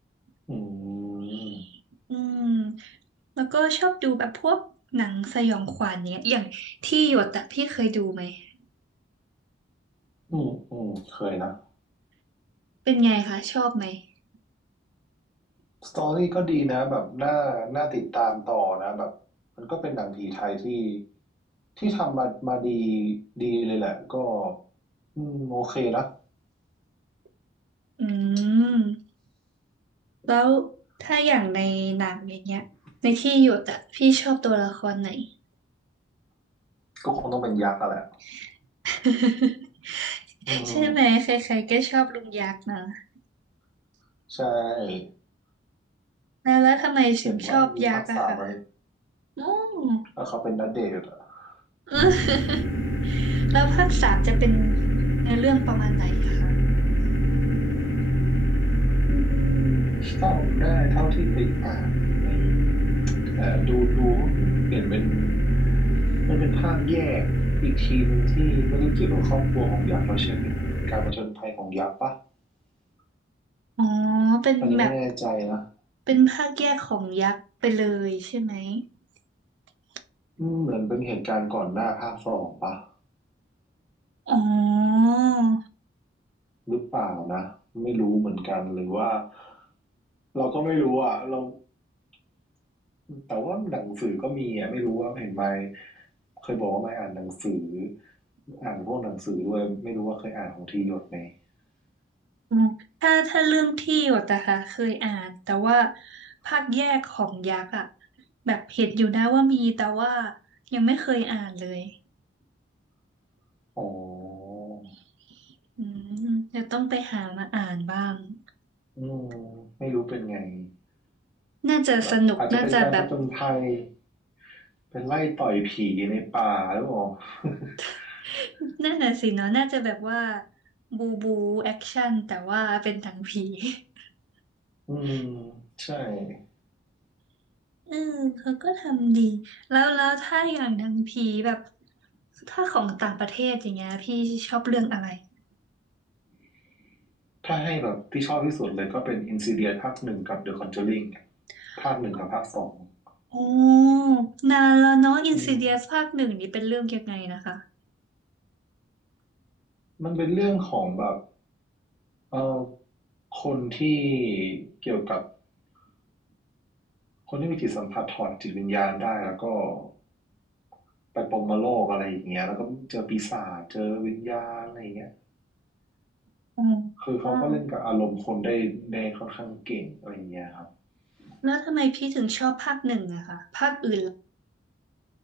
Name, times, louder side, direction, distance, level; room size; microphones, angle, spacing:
voice 1, 0.5-1.6 10.3-11.5 15.9-19.1 19.6-21.0 21.8-24.5 25.2-26.1 37.0-38.0 40.5-40.9 44.3-45.0 47.2-48.6 50.2-51.0 51.3-51.5 58.9-62.8 63.4-65.9 66.3-67.3 67.6-72.1 74.6-75.7 80.4-82.8 86.7-89.6 90.3-91.5 93.1-95.9 96.4-97.9 98.5-101.3 113.8-114.9 119.0-120.7 122.0-122.1 122.4-123.8 124.4-124.6 124.9-128.2 134.9-136.4 147.4-151.2 151.8-152.8 155.3-155.6 160.0-161.2 162.3-162.7 163.3-165.2 167.3-169.9 171.1-175.1 177.0-180.6 181.2-181.3, right 1 dB, 5° left, 1.4 m, -28 dB
voice 2, 1.3-1.7 2.1-2.9 3.4-4.6 4.9-8.5 12.9-14.0 28.0-29.0 30.3-30.7 31.0-32.6 33.0-35.3 38.3-38.5 38.8-39.6 39.8-43.0 46.4-48.4 49.4-50.1 51.9-52.6 53.0-54.8 55.2-56.5 73.8-74.9 76.1-78.8 84.3-85.6 102.5-102.7 103.0-107.9 108.5-110.4 110.7-111.9 115.8-118.3 121.6-123.1 127.8-130.4 130.9-133.8 135.1-135.2 137.9-141.6 142.5-145.2 151.6-151.8 153.3-157.6 176.6-176.9 177.2-177.6 181.4-184.1, right 5 dB, 75° right, 0.4 m, -23 dB
sound 1, 51.9-71.1, equal, 70° left, 1.6 m, -22 dB
3.5 x 3.0 x 2.6 m
head